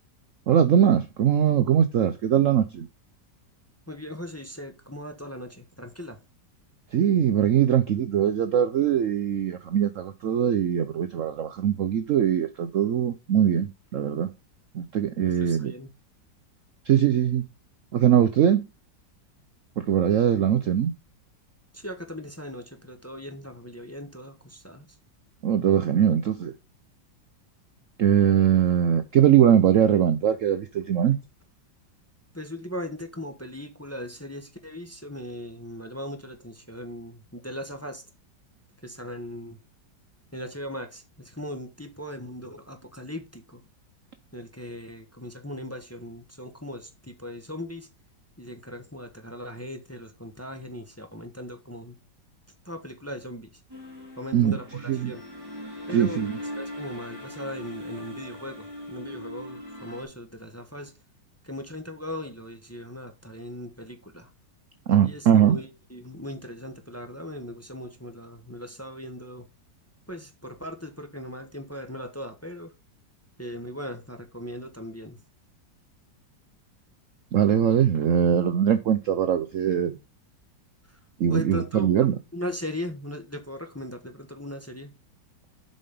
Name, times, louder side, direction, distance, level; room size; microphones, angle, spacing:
voice 1, 0.5-2.9 6.9-14.3 14.7-15.7 16.8-17.4 17.9-18.6 19.8-20.9 25.4-26.5 28.0-31.2 54.3-54.6 54.9-55.1 55.9-56.4 64.9-65.6 77.3-80.0 81.2-82.2, right 9 dB, 65° right, 0.8 m, -21 dB
voice 2, 3.9-6.2 15.4-15.9 21.7-25.0 32.3-38.0 38.8-39.6 40.3-43.6 44.3-47.9 48.4-51.9 52.6-53.5 54.2-55.2 55.9-56.2 56.6-60.9 61.4-64.3 65.0-69.5 70.1-72.7 73.4-75.2 80.9-81.0 81.3-81.9 82.3-84.9, left 1 dB, 10° left, 1.1 m, -38 dB
sound 1, 53.7-60.0, left 1 dB, 10° right, 3.1 m, -39 dB
7.6 x 5.2 x 5.3 m
omnidirectional pair, 1.9 m